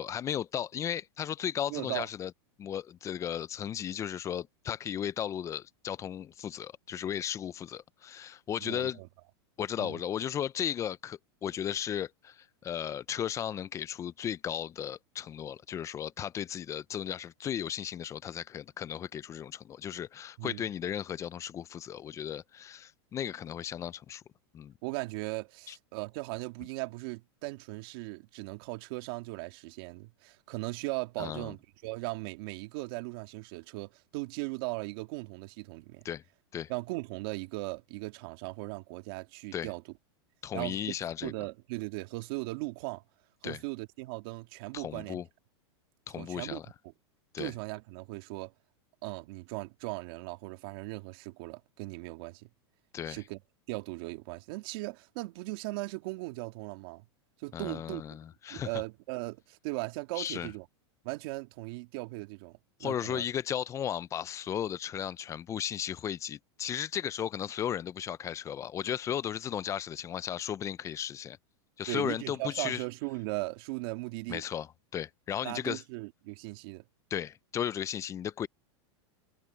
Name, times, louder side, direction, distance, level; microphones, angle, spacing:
voice 1, 0.0-2.3 2.6-9.0 9.6-24.2 24.5-24.7 25.7-25.8 31.2-31.5 36.0-36.2 36.5-36.7 39.5-39.7 40.4-41.3 43.4-43.6 44.7-45.3 46.1-46.7 47.3-47.5 52.9-53.2 57.5-58.7 60.2-60.5 62.8-71.4 71.8-72.8 74.3-75.8 77.1-78.5, left 9 dB, 20° left, 0.5 m, -35 dB
voice 2, 1.7-2.1 8.6-9.1 9.8-10.0 20.4-20.7 24.8-36.0 36.7-39.8 40.5-40.8 41.2-43.0 43.4-45.2 46.2-46.6 46.8-46.9 47.4-48.5 49.0-52.5 53.1-53.4 53.7-57.1 57.4-58.0 58.5-60.7 61.0-63.2 71.9-74.4 75.4-76.9, right 23 dB, 55° right, 2.3 m, -38 dB
supercardioid pair, 140°, 14 cm